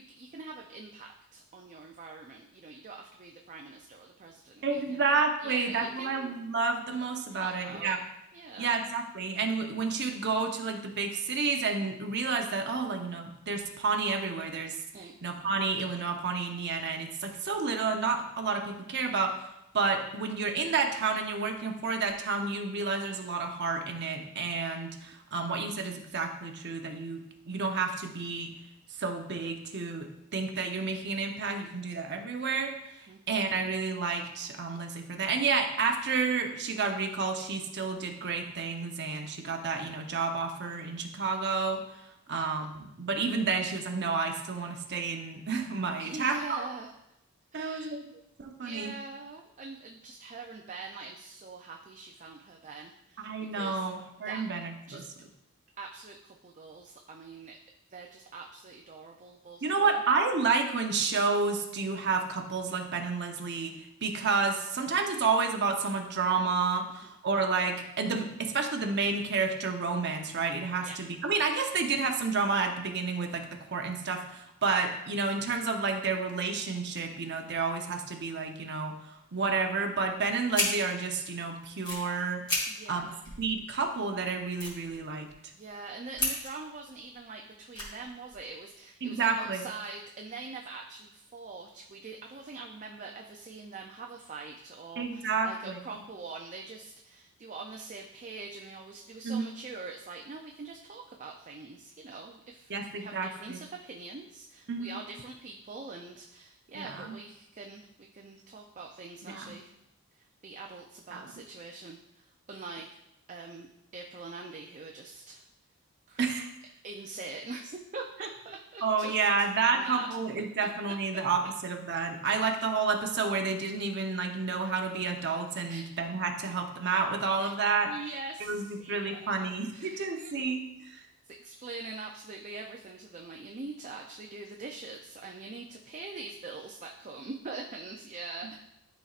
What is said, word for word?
You can have an impact on your environment. You know, you don't have to be the prime minister or the president. You can, Exactly. yeah, That's you what I can love the most about help it. Yeah. out. Yeah. Yeah, exactly. And w- when she would go to like the big cities and realize that, oh, like, you know, there's Pawnee everywhere. There's, Mm. you know, Pawnee, Illinois, Pawnee, Indiana, and it's like so little and not a lot of people care about. But when you're in that town and you're working for that town, you realize there's a lot of heart in it. And um, what you said is exactly true, that you you don't have to be so big to think that you're making an impact. You can do that everywhere. And I really liked um, Leslie for that. And yeah, after she got recalled, she still did great things, and she got that, you know, job offer in Chicago. Um, but even then, she was like, "No, I still want to stay in my town." Yeah. That was so funny. Yeah. And, and just her and Ben, like, I'm so happy she found her Ben I because know. Her that and Ben are just just absolute couple goals. I mean, they're just absolutely adorable, both You of know what? them. I like when shows do have couples like Ben and Leslie, because sometimes it's always about some drama or like, and the, especially the main character romance, right? It has Yeah. to be. I mean, I guess they did have some drama at the beginning with like the court and stuff, but you know, in terms of like their relationship, you know, there always has to be like, you know, whatever. But Ben and Leslie are just, you know, pure, um, Yeah. sweet couple that I really, really liked. Yeah, and the, and the drama wasn't even like between them, was it? It was it was Exactly. outside, and they never actually fought. We did. I don't think I remember ever seeing them have a fight or like a Exactly. proper one. They just they were on the same page, and they always they were so Mhm. mature. It's like, no, we can just talk about things. You know, if Yes, we have a difference exactly. of opinions, we are Mhm. different people, and yeah, but Yeah. we can we can talk about things and Yeah. actually be adults about the situation, unlike um, April and Andy, who are just insane. Oh yeah, Just that mad. couple is definitely the opposite of that. I like the whole episode where they didn't even like know how to be adults, and Ben had to help them out with all of that. It was Yes, just really yeah. funny to see. It's explaining absolutely everything to them. Like, you need to actually do the dishes, and you need to pay these bills that come. And yeah,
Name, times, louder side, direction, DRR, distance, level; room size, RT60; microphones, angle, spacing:
voice 1, 0.0-6.3 7.2-8.0 8.3-8.8 14.9-15.1 33.1-33.4 42.3-42.5 46.0-46.9 47.5-48.0 48.6-53.9 54.3-54.4 54.9-55.1 55.8-57.6 57.9-59.9 70.8-71.0 82.7-83.3 85.5-109.7 110.1-112.9 113.3-113.7 113.9-115.4 116.1-116.2 116.8-119.3 119.7-120.1 125.7-125.8 127.4-127.5 127.9-130.3 131.4-138.6, right 3 dB, 35° right, 1 dB, 0.4 m, -44 dB
voice 2, 4.6-8.0 8.6-14.8 15.2-19.5 19.7-28.5 29.0-32.7 33.3-41.8 42.3-46.7 47.5-48.0 48.4-48.9 53.2-55.0 59.6-78.9 79.3-83.1 83.4-85.3 89.0-89.7 95.0-95.8 99.2-99.4 102.7-103.6 104.7-105.0 106.7-107.1 109.3-109.5 111.1-111.3 116.2-116.5 118.8-127.9 128.4-131.0, right 4 dB, 55° right, 3 dB, 0.8 m, -30 dB
sound 1, 80.5-80.7 81.6-82.0 82.4-82.6 82.9-83.0 83.2-83.8 84.2-84.3 84.5-85.5 86.1-86.7 87.1-87.3 87.7-88.5, left 1 dB, 20° left, 2.7 m, -32 dB
12.0 x 4.2 x 2.4 m, 0.84 s
head